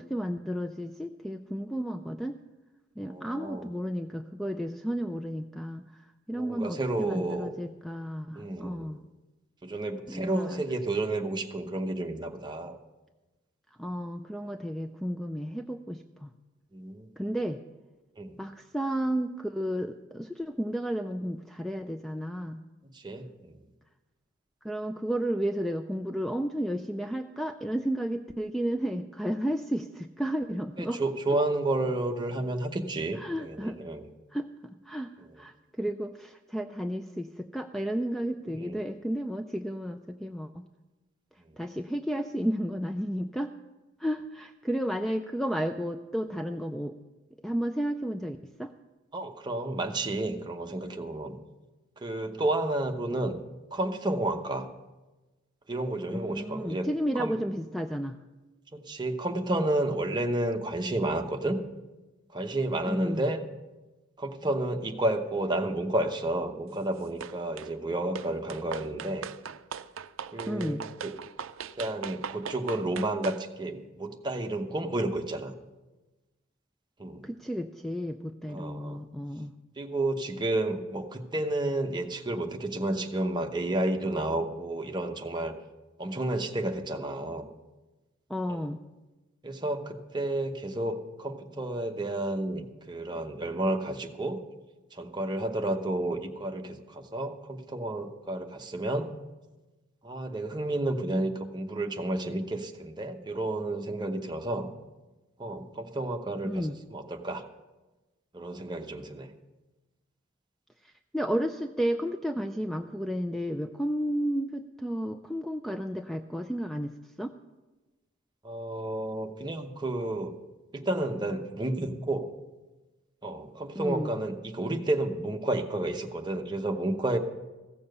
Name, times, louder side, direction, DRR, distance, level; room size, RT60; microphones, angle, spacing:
voice 1, 0.0-2.4 3.0-6.0 6.3-9.0 10.1-10.6 13.8-16.3 17.2-17.6 18.4-22.6 24.6-31.0 33.2-33.8 34.3-40.7 41.6-43.5 44.0-47.0 47.4-48.7 56.1-58.2 62.9-63.2 70.5-70.9 77.2-79.5 88.3-88.8 106.4-106.8 111.1-117.3 123.8-124.1, equal, ahead, 6 dB, 0.3 m, -32 dB
voice 2, 3.0-3.7 6.3-7.5 8.3-9.0 9.6-12.8 16.7-17.1 18.2-18.4 22.8-23.5 30.8-34.0 38.6-38.8 49.1-51.4 52.0-53.4 53.7-54.7 55.7-56.9 57.2-57.3 58.7-61.6 62.3-63.4 64.2-69.3 70.3-70.8 71.0-71.1 71.8-75.5 77.0-77.3 78.5-79.0 79.8-85.5 86.0-87.5 88.5-88.6 89.4-94.4 94.9-99.1 100.0-104.7 105.4-107.4 108.3-109.3 118.4-120.3 120.7-122.3 123.2-127.2, right 1 dB, 25° right, 4 dB, 0.9 m, -31 dB
sound 1, 67.2-67.7 68.2-73.4, right 7 dB, 85° right, 0.4 m, -39 dB
15.0 x 7.1 x 6.6 m, 1.1 s
head